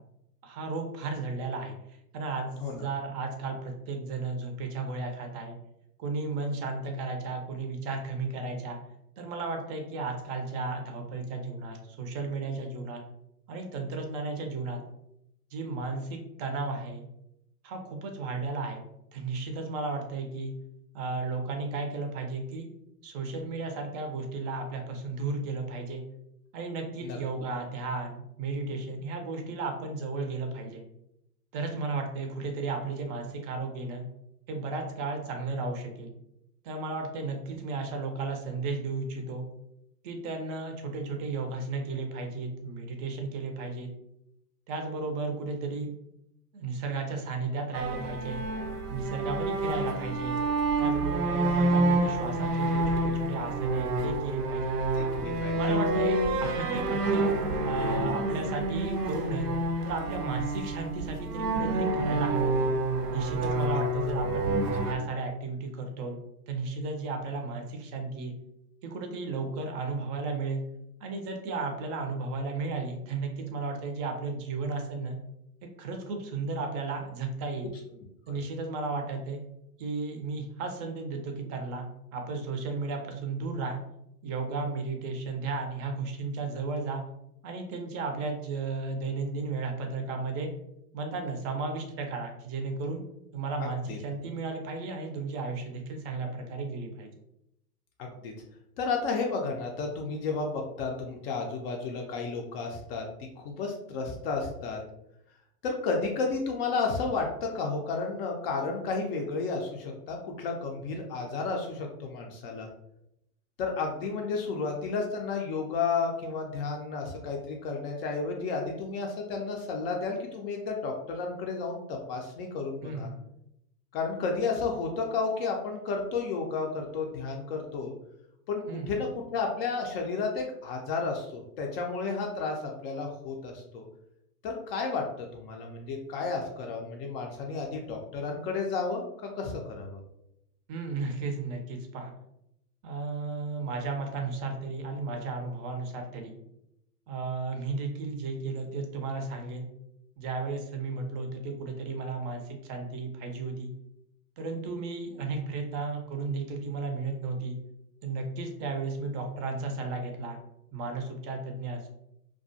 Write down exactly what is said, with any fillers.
हा रोग फार झडलेला आहे. कारण हो ना. आजार आजकाल प्रत्येक जण झोपेच्या गोळ्या खात आहे. कोणी मन शांत करायच्या, कोणी विचार कमी करायच्या. तर मला वाटतंय, की आजकालच्या धावपळीच्या जीवनात, सोशल मीडियाच्या जीवनात आणि तंत्रज्ञानाच्या जीवनात जी मानसिक तणाव आहे, हा खूपच वाढलेला आहे. तर निश्चितच मला वाटतंय, की अ, लोकांनी काय केलं पाहिजे, की सोशल मीडियासारख्या गोष्टीला आपल्यापासून दूर केलं पाहिजे आणि नक्कीच नक्कीच. योगा, ध्यान, मेडिटेशन ह्या गोष्टीला आपण जवळ गेलं पाहिजे. तरच मला वाटतंय कुठेतरी आपले जे मानसिक आरोग्य आहे ना, हे बराच काळ चांगलं राहू शकेल. तर मला वाटतंय नक्कीच मी अशा लोकांना संदेश देऊ इच्छितो, की त्यांना छोटे-छोटे योगासनं केले पाहिजेत, मेडिटेशन केले पाहिजेत. त्याचबरोबर कुठेतरी निसर्गाच्या सानिध्यात राहिले पाहिजे. निसर्गामध्ये फिरायला पाहिजे. त्याचबरोबर मंद-मंद श्वासाचे जे छोटे-छोटे आसन आहेत ते केले पाहिजेत. ते केली मला पाहिजे. वाटतंय आपण हे फक्त अ, आपल्यासाठी करू नये, तर आपल्या मानसिक शांतीसाठी तरी कुठेतरी करायला हवं. निश्चितच मला वाटतं जर आपण ह्या साऱ्या ॲक्टिव्हिटी करतो, तर निश्चितच जी आपल्याला मानसिक शांती आहे, ही कुठेतरी लवकर अनुभवायला मिळेल आणि जर ती आपल्याला अनुभवायला मिळाली, तर नक्कीच मला वाटतं जे आपलं जीवन असेल ना, हे खरंच खूप सुंदर आपल्याला जगता येईल. खूप सुंदर तर होईल. निश्चितच मला वाटतंय, की मी हाच संदेश देतो, की त्यांना आपण सोशल मीडियापासून दूर राहा. योगा, मेडिटेशन, ध्यान ह्या गोष्टींच्या जवळ जा आणि त्यांची आपल्या ज दैनंदिन वेळापत्रकामध्ये म्हणतात ना, समाविष्ट करा, की जेणेकरून तुम्हाला मानसिक अगदीच, शांती मिळाली पाहिजे आणि तुमचे आयुष्य देखील चांगल्या प्रकारे गेली पाहिजे. अगदीच. तर आता हे बघा ना, आता तुम्ही जेव्हा बघता तुमच्या आजूबाजूला काही लोकं असतात, ती खूपच त्रस्त असतात. तर कधी-कधी तुम्हाला असं वाटतं का हो, कारण अ, कारण काही वेगळंही असू शकतं, कुठला गंभीर आजार असू शकतो माणसाला. तर अगदी म्हणजे सुरुवातीलाच त्यांना योगा किंवा ध्यान असं काहीतरी करण्याच्या ऐवजी आधी तुम्ही असं त्यांना सल्ला द्याल, की तुम्ही एकदा डॉक्टरांकडे जाऊन तपासणी करून हं, बघा. हं. कारण कधी असं होतं का हो, की आपण करतो योगा, करतो, ध्यान करतो, पण हं, कुठे हं. ना कुठे आपल्या शरीरात एक आजार असतो. त्याच्यामुळे हा त्रास आपल्याला होत असतो. तर काय वाटतं तुम्हाला म्हणजे काय असं करावं? म्हणजे माणसाने आधी डॉक्टरांकडे जावं का कसं करावं? हं, नक्कीच, नक्कीच. पहा अ, माझ्या मतानुसार तरी आणि माझ्या अनुभवानुसार तरी अ, मी देखील जे केलं ते तुम्हाला सांगेन. ज्यावेळेस मी म्हटलं होतं, की कुठेतरी मला मानसिक शांती पाहिजे होती. परंतु मी अनेक प्रयत्न करून देखील ती मला मिळत नव्हती. तर नक्कीच त्यावेळेस मी डॉक्टरांचा सल्ला घेतला. मानसोपचार तज्ञ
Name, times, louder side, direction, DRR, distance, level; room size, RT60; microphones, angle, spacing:
voice 1, 0.4-1.8 2.1-5.6 6.0-8.8 9.2-13.0 13.5-14.8 15.5-17.0 17.6-18.8 19.1-20.5 20.9-22.7 23.0-26.0 26.5-30.8 31.5-34.0 34.5-36.1 36.6-39.5 40.0-43.9 44.7-45.9 46.5-48.4 48.9-50.4 50.8-54.8 55.5-57.4 57.6-59.5 59.8-62.5 63.1-66.2 66.5-68.3 68.8-70.6 71.0-75.2 75.8-77.7 78.3-79.4 79.8-83.8 84.2-87.0 87.4-90.5 90.9-93.0 93.3-97.1 122.8-123.2 128.7-128.9 140.7-142.1 142.8-146.3 147.1-149.7 150.2-153.7 154.4-157.6 158.0-160.4 160.7-161.9, right 3 dB, 30° right, 4 dB, 0.5 m, -34 dB
sound 1, 47.7-64.9, right 2 dB, 75° right, 0.6 m, -28 dB
voice 2, 54.9-55.7 63.5-63.6 78.3-78.4 93.9-94.0 98.0-98.3 98.8-103.0 103.4-104.8 105.6-112.7 113.6-123.1 123.9-127.9 128.5-133.8 134.4-140.0, left 4 dB, 40° left, 1 dB, 0.4 m, -32 dB
2.3 x 2.2 x 2.6 m, 0.81 s
hypercardioid pair, 95°, 47 cm